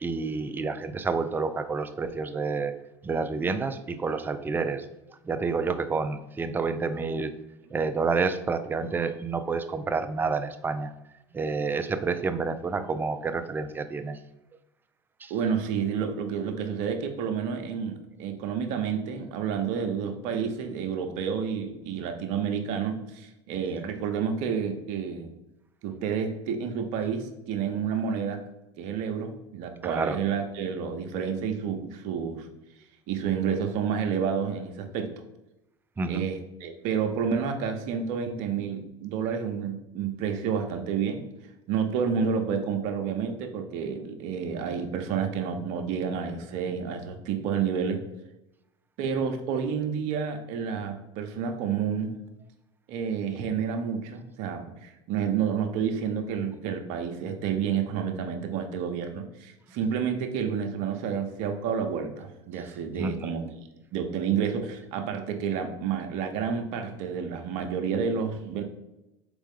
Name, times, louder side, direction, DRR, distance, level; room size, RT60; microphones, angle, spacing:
voice 1, 0.0-2.7 3.0-4.8 5.3-7.3 7.7-10.9 11.3-14.2 15.2-15.3 29.8-30.2 36.0-36.3 63.0-63.3, right 4 dB, 15° right, 9 dB, 0.4 m, -29 dB
voice 2, 15.3-25.3 25.8-28.4 28.8-32.5 33.1-35.1 36.0-41.3 41.7-48.0 49.0-52.2 52.9-63.4 63.9-68.6, right 7 dB, 60° right, 5 dB, 0.8 m, -30 dB
4.1 x 3.5 x 3.6 m, 0.95 s
hypercardioid pair, 90°, 15 cm